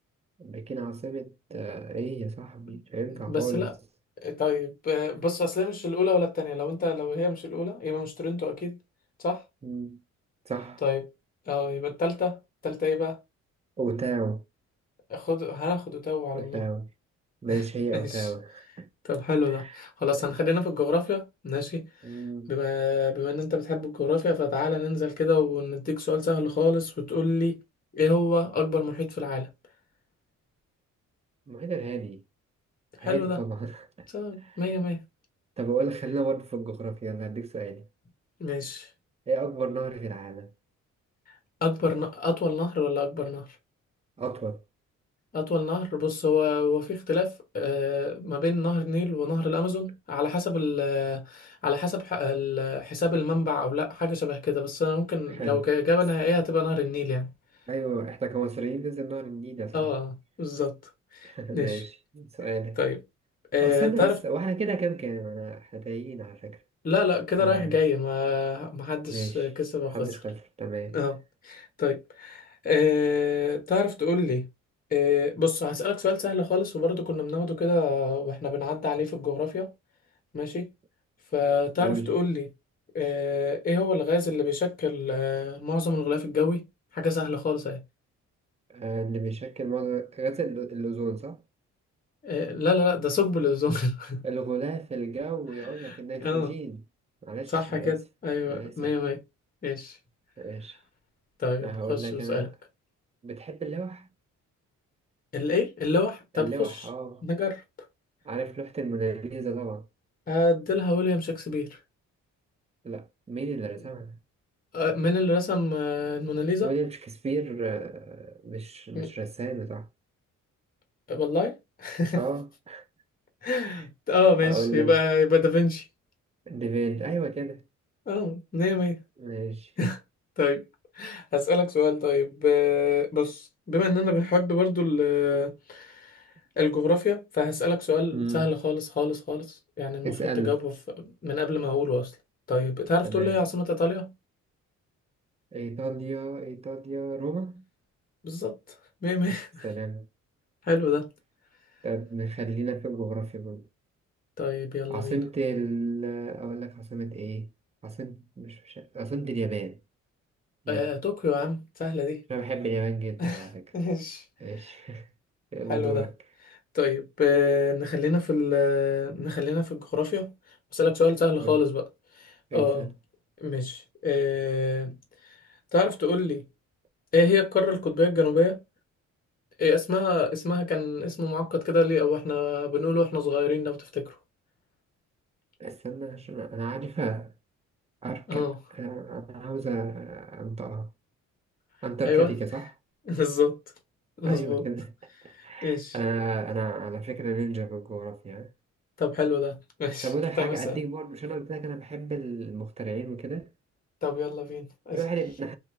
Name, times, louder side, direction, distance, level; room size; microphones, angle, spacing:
voice 1, 0.4-3.7 9.6-10.0 10.5-10.8 13.8-14.4 16.3-16.9 17.4-18.9 19.4-19.8 20.2-20.3 22.0-22.5 31.5-32.2 33.0-34.1 34.4-34.6 35.6-37.8 39.3-40.5 44.2-44.6 55.3-55.6 57.7-59.9 61.2-62.8 63.6-66.6 67.4-67.7 69.1-69.5 69.9-71.0 81.8-82.1 88.7-91.4 94.2-96.8 97.2-98.0 98.5-98.9 100.4-100.8 101.6-102.5 103.2-104.1 106.3-107.2 108.3-109.8 112.8-114.2 116.6-119.9 122.1-122.8 123.5-123.9 124.4-125.0 126.5-127.6 129.2-129.7 138.1-138.5 140.0-140.6 143.0-143.3 145.5-147.6 149.6-150.1 151.8-153.7 154.9-157.5 157.8-159.8 160.7-160.9 162.3-163.6 164.4-165.1 165.5-166.1 171.4-171.6 172.5-172.9 185.6-187.3 188.0-188.5 188.7-190.9 191.8-192.6 194.3-194.9 195.2-198.5 200.0-203.5 204.9-205.6, right 4 dB, 20° right, 0.5 m, -32 dB
voice 2, 3.3-3.7 4.2-8.8 9.2-9.4 10.8-11.1 11.5-12.4 12.6-13.2 15.1-16.6 17.5-17.6 17.9-18.3 19.0-22.2 22.5-27.6 27.9-29.5 33.0-33.4 34.1-35.0 38.4-38.9 41.6-43.5 45.3-57.3 59.7-60.7 61.1-61.8 62.8-63.0 63.5-64.2 66.8-70.1 70.9-71.2 71.4-74.5 74.9-79.7 80.3-80.7 81.3-82.5 82.9-86.6 86.9-87.8 92.2-94.2 95.8-96.5 97.5-99.2 99.6-100.0 101.4-102.5 105.3-106.9 107.2-107.6 110.3-111.8 114.7-116.7 118.9-119.1 121.1-122.2 123.4-125.8 128.1-129.0 129.8-130.0 130.4-130.6 130.9-136.2 136.6-140.7 141.0-142.1 142.5-144.1 148.2-148.5 149.0-149.6 150.7-151.1 154.4-155.2 160.7-162.2 163.2-163.5 163.7-164.2 165.7-166.1 166.7-170.3 170.7-171.8 172.2-172.9 173.4-174.9 175.7-176.4 177.1-178.6 179.6-184.1 188.3-188.6 192.0-192.3 193.1-193.6 194.2-194.7 195.6-196.0 199.0-200.1 200.4-200.8 204.0-205.0, left 4 dB, 30° left, 1.1 m, -26 dB
2.9 x 2.4 x 3.2 m
cardioid pair, 90°, 30 cm